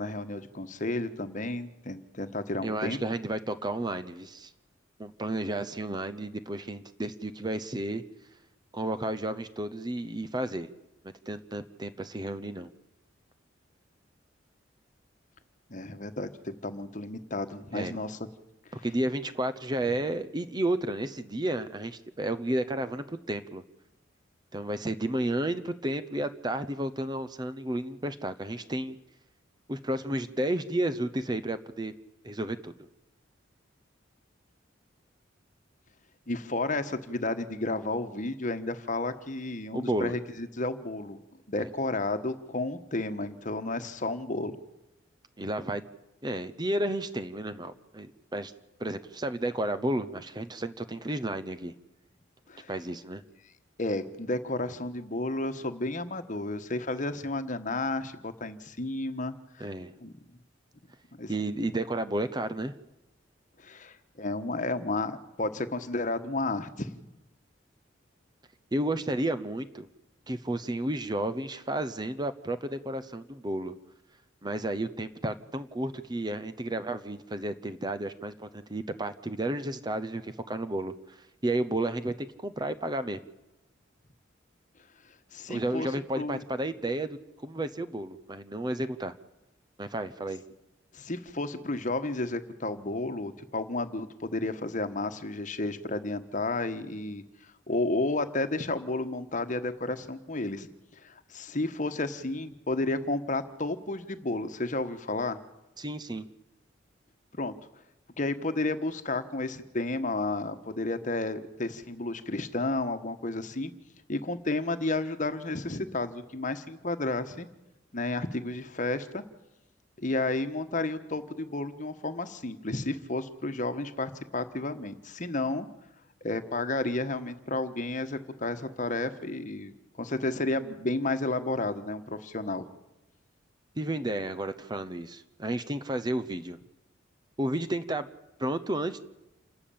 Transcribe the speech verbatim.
na reunião de conselho também, ten- tentar tirar um Eu acho que a tempo. gente vai tocar online, vice. Vamos planejar assim online, e depois que a gente decidir o que vai ser, convocar os jovens todos e, e fazer. Não vai ter tanto, tanto tempo para se reunir, não. É, é verdade, o tempo está muito limitado. Mas, É, nossa, porque dia vinte e quatro já é. E, e outra, nesse dia, a gente é o guia da caravana pro templo. Então vai ser de manhã indo pro templo e à tarde voltando almoçando, engolindo pra estaca. A gente tem os próximos dez dias úteis aí para poder resolver tudo. e fora essa atividade de gravar o vídeo, ainda fala que um O dos bolo. pré-requisitos é o bolo, É. decorado com o tema, então não é só um bolo. E lá vai. É, dinheiro a gente tem, é normal. Mas, por exemplo, você sabe decorar bolo? Acho que a gente só, só tem Chris Nine aqui que faz isso, né? É, decoração de bolo eu sou bem amador, eu sei fazer assim uma ganache, botar em cima, É. mas E, e decorar bolo é caro, né? é uma, é uma, pode ser considerado uma arte. Eu gostaria muito que fossem os jovens fazendo a própria decoração do bolo. Mas aí o tempo está tão curto que a gente gravar vídeo, fazer atividade, eu acho mais importante ir para atividades necessitadas do que focar no bolo. E aí o bolo a gente vai ter que comprar e pagar mesmo. O Se jo- o fosse jovem pode pro, participar da ideia do como vai ser o bolo, mas não executar. Mas vai, fala aí. se fosse para os jovens executar o bolo, tipo algum adulto poderia fazer a massa e os recheios para adiantar e, e- ou, ou até deixar o bolo montado e a decoração com eles. Se fosse assim, poderia comprar topos de bolo. Você já ouviu falar? Sim, sim. Pronto. Porque aí poderia buscar com esse tema, poderia até ter símbolos cristãos, alguma coisa assim, e com o tema de ajudar os necessitados, o que mais se enquadrasse, né, em artigos de festa, e aí montaria o topo de bolo de uma forma simples, se fosse para os jovens participar ativamente. Se não, eh, pagaria realmente para alguém executar essa tarefa e com certeza seria bem mais elaborado, né, um profissional. Tive uma ideia agora, tô falando isso. A gente tem que fazer o vídeo. O vídeo tem que estar pronto antes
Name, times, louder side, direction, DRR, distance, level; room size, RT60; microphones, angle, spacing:
voice 1, 0.0-3.0 15.7-18.2 18.8-18.9 36.3-41.2 41.5-44.6 52.5-52.7 53.8-59.3 60.0-60.1 61.2-61.3 63.6-67.0 85.3-85.9 86.2-86.4 90.9-97.2 97.7-100.7 100.9-105.4 107.4-107.5 108.2-113.7 114.1-117.5 117.9-119.2 120.0-125.7 126.2-132.6, left 2 dB, 40° left, 9 dB, 1.3 m, -32 dB
voice 2, 2.6-4.5 5.0-8.0 8.7-10.7 11.3-12.7 17.7-17.9 18.7-23.6 24.5-29.0 29.7-31.9 32.2-32.7 39.7-40.1 41.6-41.7 45.4-45.9 46.2-48.5 48.8-51.7 52.7-53.2 59.6-59.9 61.3-62.8 68.7-69.9 70.3-73.7 74.4-83.2 85.5-89.2 89.8-90.4 105.8-106.3 133.8-136.6 137.4-138.1 138.4-139.0, right 1 dB, 20° right, 12 dB, 0.8 m, -32 dB
28.5 x 13.0 x 8.7 m, 0.98 s
head